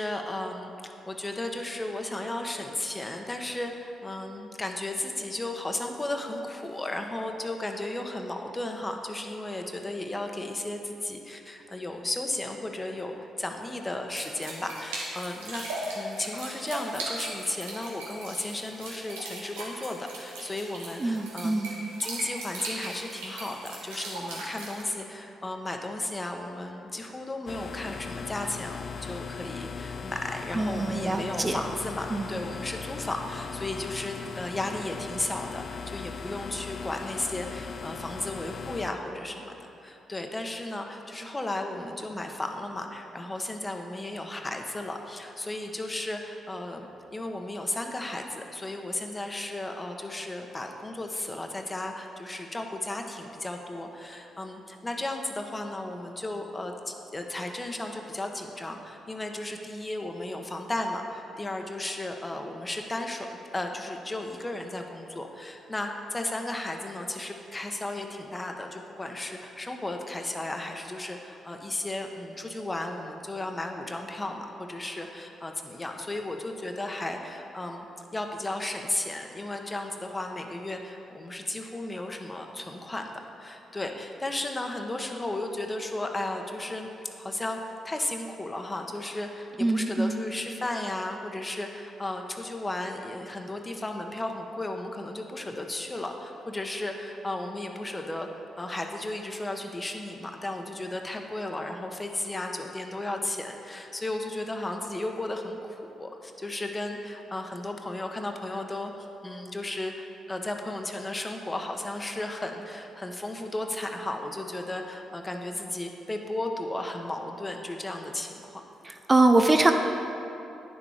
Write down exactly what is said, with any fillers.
嗯，我觉得就是我想要省钱，但是，嗯，感觉自己就好像过得很苦，然后就感觉又很矛盾哈。就是因为也觉得也要给一些自己，呃，有休闲或者有奖励的时间吧。嗯，那嗯，情况是这样的，就是以前呢，我跟我先生都是全职工作的，所以我们嗯嗯嗯经济环境还是挺好的，就是我们看东西，呃，买东西啊，我们几乎都没有看什么价钱，我们就可以买。然后我们嗯，也没有了解，房子嘛，对，我嗯们是租房，所以就是呃压力也挺小的，就也不用去管那些呃房子维护呀或者什么的。对，但是呢，就是后来我们就买房了嘛，然后现在我们也有孩子了，所以就是呃，因为我们有三个孩子，所以我现在是呃，就是把工作辞了，在家就是照顾家庭比较多。嗯，那这样子的话呢，我们就呃呃财政上就比较紧张，因为就是第一我们有房贷嘛，第二就是呃我们是单手呃就是只有一个人在工作，那在三个孩子呢，其实开销也挺大的，就不管是生活的开销呀，还是就是呃一些嗯出去玩，我们就要买五张票嘛，或者是呃怎么样，所以我就觉得还嗯要比较省钱，因为这样子的话，每个月我们是几乎没有什么存款的。对，但是呢，很多时候我又觉得说，哎呀，就是好像太辛苦了哈，就是也不舍得出去嗯嗯吃饭呀，或者是呃出去玩，也很多地方门票很贵，我们可能就不舍得去了，或者是呃我们也不舍得，呃孩子就一直说要去迪士尼嘛，但我就觉得太贵了，然后飞机啊、酒店都要钱，所以我就觉得好像自己又过得很苦，就是跟呃很多朋友看到朋友都嗯就是呃在朋友圈的生活好像是很很丰富多彩哈，我就觉得呃感觉自己被剥夺，很矛盾，就这样的情况。嗯，我非常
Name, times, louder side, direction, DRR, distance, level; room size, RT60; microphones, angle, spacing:
voice 1, 0.0-15.6 15.9-39.5 39.8-63.3 63.5-77.9 78.1-86.9 87.2-108.9 109.2-118.6, left 2 dB, 25° left, 4 dB, 1.1 m, -34 dB
sound 1, 14.1-24.8, right 2 dB, 90° right, 1.5 m, -38 dB
voice 2, 21.0-21.7 30.5-31.6 32.1-32.3 89.6-90.2 118.8-119.7, right 2 dB, 25° right, 5 dB, 0.6 m, -23 dB
sound 2, 27.5-38.9, left 5 dB, 55° left, 0.4 m, -38 dB
9.7 x 7.0 x 4.9 m, 2.8 s
hypercardioid pair, 45°, 0 cm